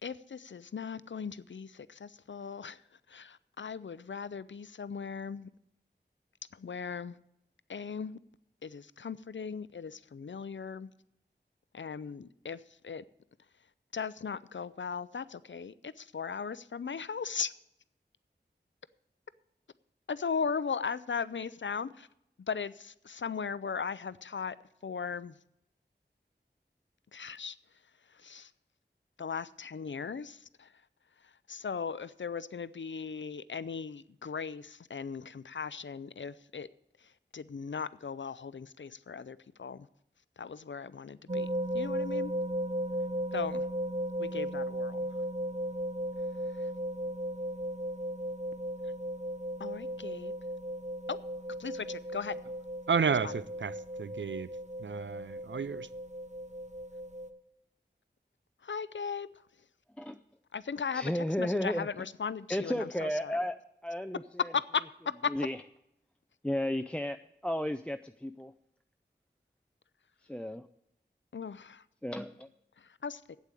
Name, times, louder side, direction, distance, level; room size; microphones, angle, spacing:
voice 1, 0.0-2.8 3.1-5.5 6.5-7.2 7.7-8.2 8.6-10.9 11.7-13.0 13.9-17.5 20.1-22.1 22.5-24.6 24.8-25.3 27.1-27.6 28.1-28.5 29.2-30.7 31.2-36.7 37.0-39.9 40.4-42.3 43.3-43.7 44.2-45.1 46.6-46.7 49.6-50.3 51.1-51.2 51.6-52.4 53.2-53.3 58.6-59.3 60.5-63.5 64.5-64.8 65.2-65.3 71.3-71.8 72.8-73.4, left 6 dB, 90° left, 0.5 m, -38 dB
sound 1, 41.3-57.3, equal, 40° right, 0.8 m, -36 dB
voice 2, 52.9-53.7 54.0-54.5 54.8-55.9, right 6 dB, 90° right, 0.5 m, -31 dB
voice 3, 60.9-61.9 62.5-64.2 65.3-65.6 66.4-68.5 70.3-70.7 72.0-72.5, left 1 dB, 5° left, 0.4 m, -33 dB
8.3 x 8.3 x 9.0 m
wide cardioid pair, 45°, 19 cm